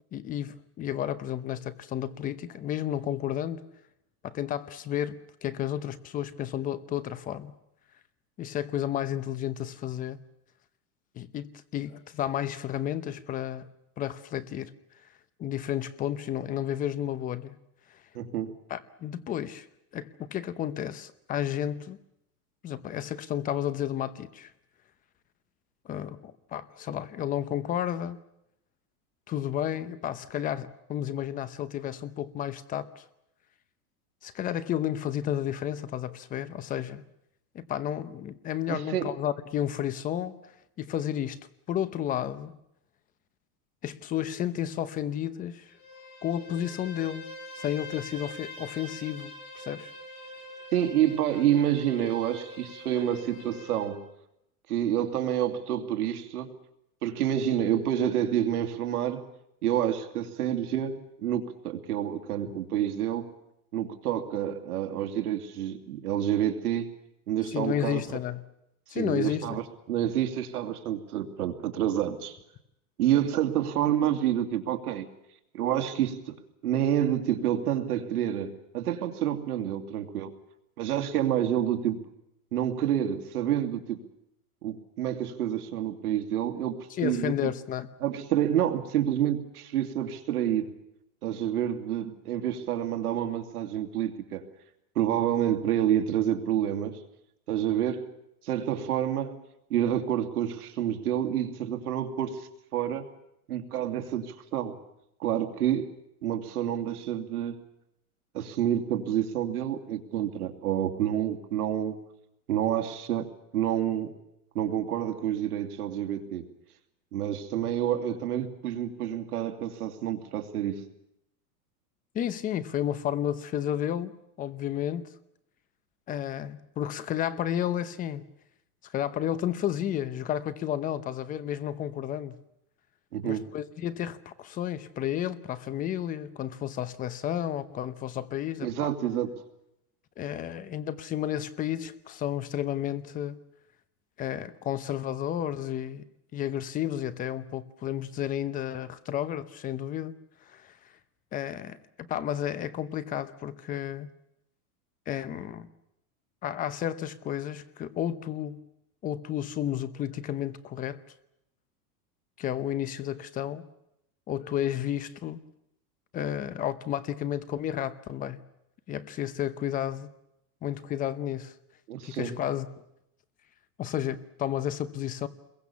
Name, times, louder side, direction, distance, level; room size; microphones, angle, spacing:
voice 1, 0.1-3.6 4.2-7.5 8.4-10.2 11.2-13.7 14.0-14.7 15.4-17.6 18.7-19.7 19.9-22.0 22.6-24.5 25.8-28.2 29.3-33.0 34.2-37.0 37.5-40.4 40.8-41.4 41.7-42.6 43.8-45.7 46.2-47.2 47.5-49.9 67.5-68.4 68.9-69.6 87.0-87.9 122.1-125.1 126.1-128.3 128.9-132.4 133.2-138.9 140.2-143.4 144.2-146.0 146.3-150.1 150.5-150.7 151.3-154.1 155.1-155.7 156.4-158.6 159.0-161.0 162.4-163.7 164.3-165.4 166.1-168.4 168.9-170.1 170.6-171.5 172.0-172.7 173.8-175.3, left 11 dB, 20° left, 0.9 m, -32 dB
voice 2, 18.1-18.5 38.7-39.1 50.7-54.0 54.7-56.5 57.0-59.3 59.6-63.3 63.7-66.9 67.3-68.2 68.9-69.6 69.9-72.4 73.0-75.1 75.5-76.4 76.6-80.3 80.8-82.0 82.5-84.0 84.6-87.5 88.0-90.7 91.2-94.4 94.9-97.0 97.5-98.1 98.4-99.4 99.7-103.0 103.5-104.7 105.2-105.9 106.2-107.6 108.3-112.0 112.5-114.1 114.5-116.4 117.1-120.8 133.1-133.5 138.6-139.3 171.9-172.4, right 10 dB, 90° right, 2.8 m, -28 dB
Bowed string instrument, 45.6-54.0, left 1 dB, 65° left, 7.4 m, -44 dB
28.5 x 22.5 x 7.1 m
supercardioid pair, 160°, 44 cm